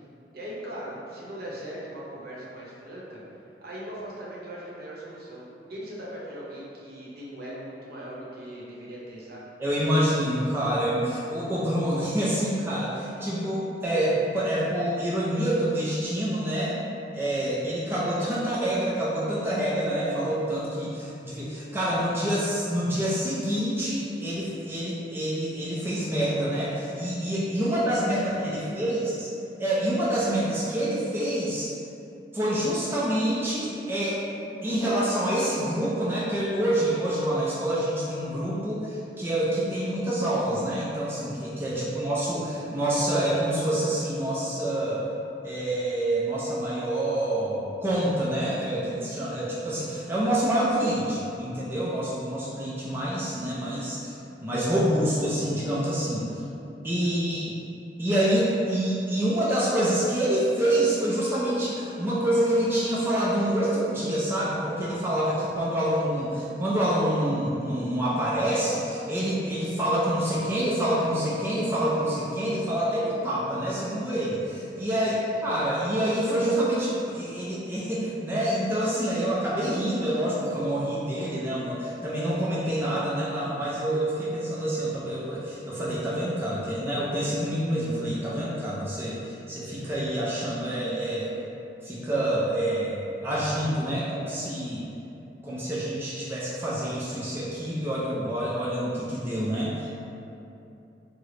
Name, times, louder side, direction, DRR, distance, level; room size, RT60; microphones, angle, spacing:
voice 1, 0.3-3.2 3.6-9.5 27.8-28.8 41.7-42.1 57.0-57.4 75.0-75.2, right 1 dB, 60° right, -6 dB, 0.7 m, -40 dB
voice 2, 9.6-16.8 17.1-29.3 29.6-31.7 32.3-34.2 34.6-45.0 45.4-54.1 54.4-56.4 56.8-57.5 58.0-75.2 75.4-91.3 91.8-94.8 95.4-99.9, right 1 dB, 15° right, -7 dB, 0.4 m, -27 dB
3.1 x 2.0 x 3.6 m, 2.7 s
head